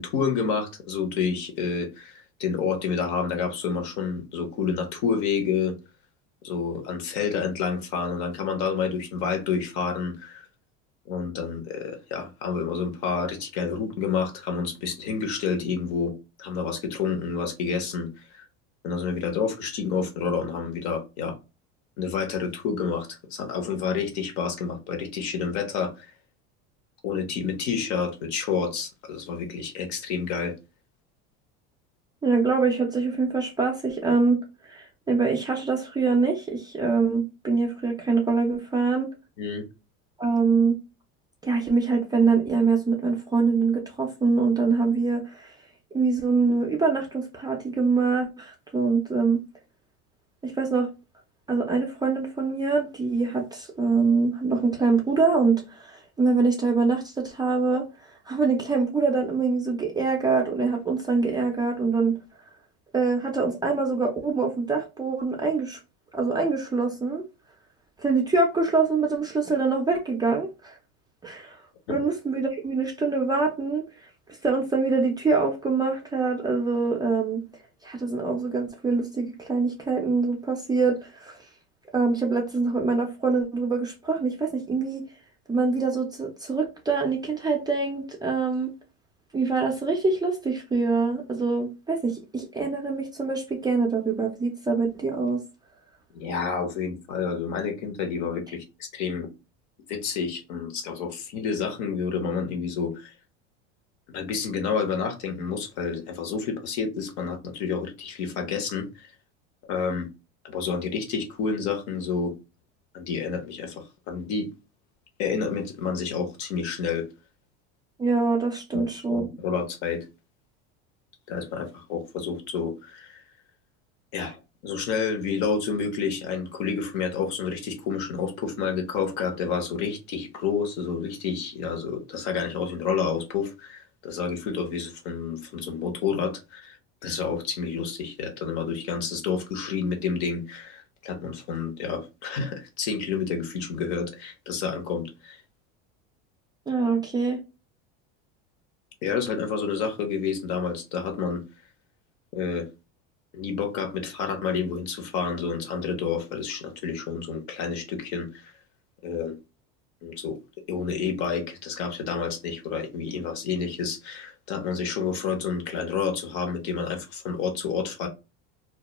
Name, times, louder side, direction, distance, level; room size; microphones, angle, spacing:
voice 1, 0.0-5.8 6.4-10.5 11.1-18.4 18.8-21.4 22.0-26.1 27.0-30.5 39.4-39.6 71.9-72.0 96.1-99.3 99.9-103.1 104.1-109.1 109.7-110.1 110.4-112.3 112.9-114.5 115.2-117.1 118.7-120.0 121.3-123.2 124.1-145.4 149.0-151.4 152.3-152.7 153.3-158.5 159.0-159.4 160.0-160.4 160.7-168.1, left 6 dB, 60° left, 0.8 m, -29 dB
voice 2, 32.2-34.4 34.7-39.1 40.2-40.8 41.4-45.5 45.9-49.4 50.4-50.9 51.5-57.9 58.3-62.2 62.9-65.8 66.1-67.2 68.0-70.8 71.2-71.6 71.9-73.8 74.4-77.4 77.8-81.4 81.9-85.0 85.5-88.7 89.3-95.4 118.0-119.2 124.2-124.3 146.7-147.4, right 4 dB, 15° right, 0.4 m, -24 dB
2.2 x 2.0 x 2.9 m
supercardioid pair, 125°, 32 cm